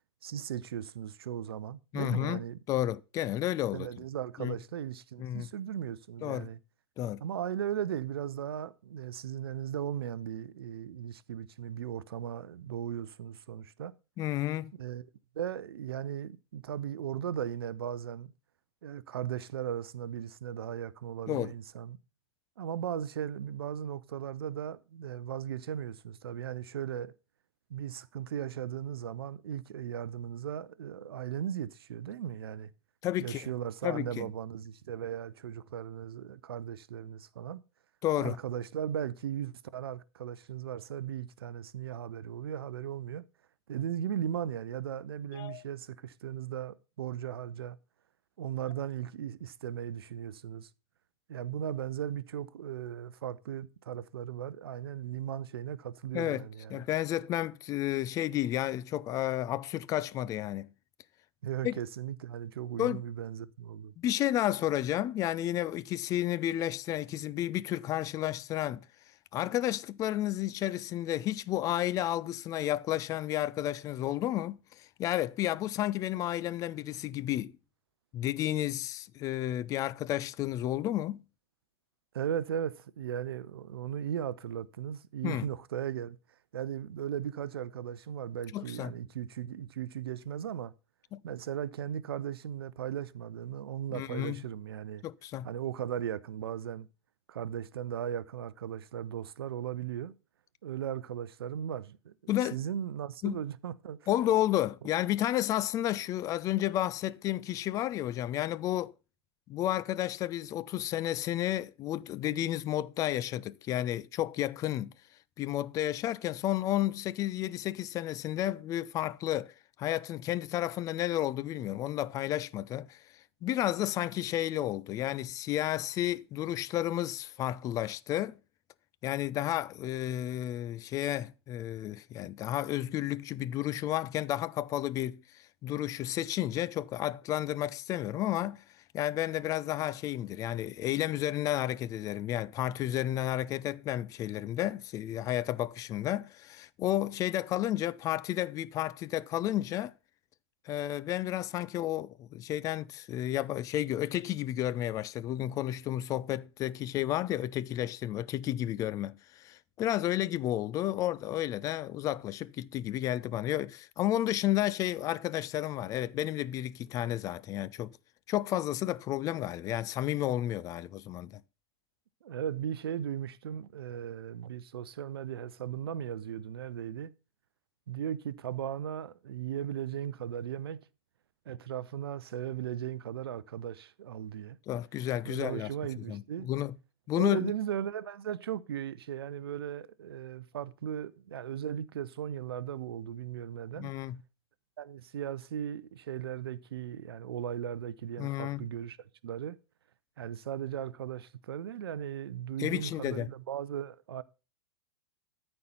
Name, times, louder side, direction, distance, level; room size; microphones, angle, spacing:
voice 1, 0.2-2.6 3.7-6.6 7.2-13.9 14.8-15.1 15.3-18.3 18.8-22.0 22.6-27.1 27.7-32.7 33.2-37.6 38.2-43.2 43.7-47.8 48.4-50.7 51.3-56.8 61.4-63.9 82.1-86.2 86.5-90.7 91.2-95.0 95.4-96.9 97.3-100.1 100.6-102.1 102.5-104.0 172.2-177.1 177.9-180.8 181.5-184.6 185.2-186.5 187.1-193.9 194.8-199.0 199.2-199.6 200.2-204.2, right 10 dB, 60° right, 0.6 m, -37 dB
voice 2, 1.9-2.4 2.7-3.9 4.4-4.6 5.2-5.5 6.2-6.5 7.0-7.2 14.2-14.7 21.3-21.5 33.0-33.5 33.8-34.3 38.0-38.4 45.3-45.6 56.1-56.4 56.7-60.7 61.6-61.8 62.8-63.0 64.0-68.9 69.3-77.5 78.1-81.2 85.2-85.5 88.5-88.9 91.1-91.2 93.9-94.4 95.0-95.5 102.3-102.6 103.2-103.4 104.1-108.9 109.5-114.9 115.4-119.5 119.8-123.0 123.4-128.4 129.0-138.6 138.9-149.9 150.7-167.9 168.3-171.4 184.7-186.8 187.1-187.5 193.8-194.2 198.2-198.7 202.6-203.3, left 13 dB, 25° left, 0.4 m, -32 dB
13.5 x 4.4 x 5.4 m
figure-of-eight pair, 100°, 14 cm